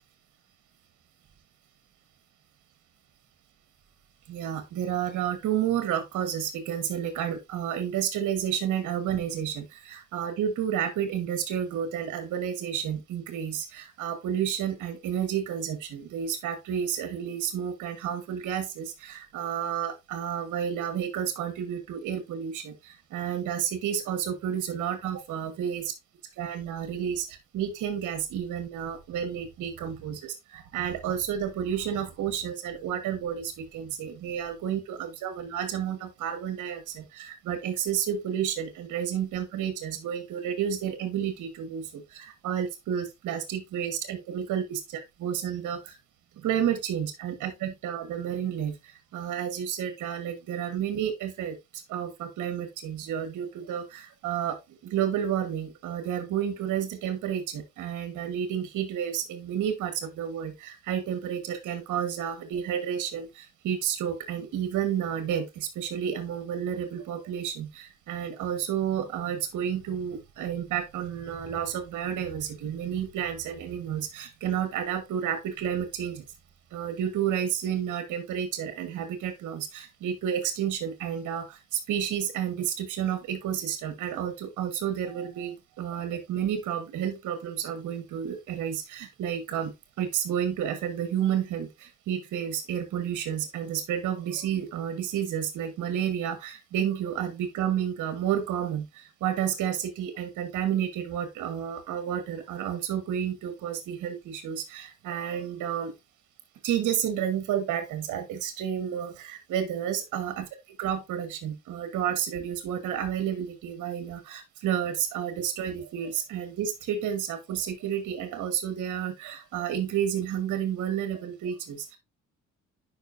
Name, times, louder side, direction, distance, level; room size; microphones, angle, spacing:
voice 1, 4.3-25.9 26.4-46.0 46.4-76.2 76.7-89.7 90.0-105.9 106.6-110.5 110.8-122.0, right 9 dB, 80° right, 1.2 m, -31 dB
10.0 x 4.9 x 2.5 m
cardioid pair, 90°, 30 cm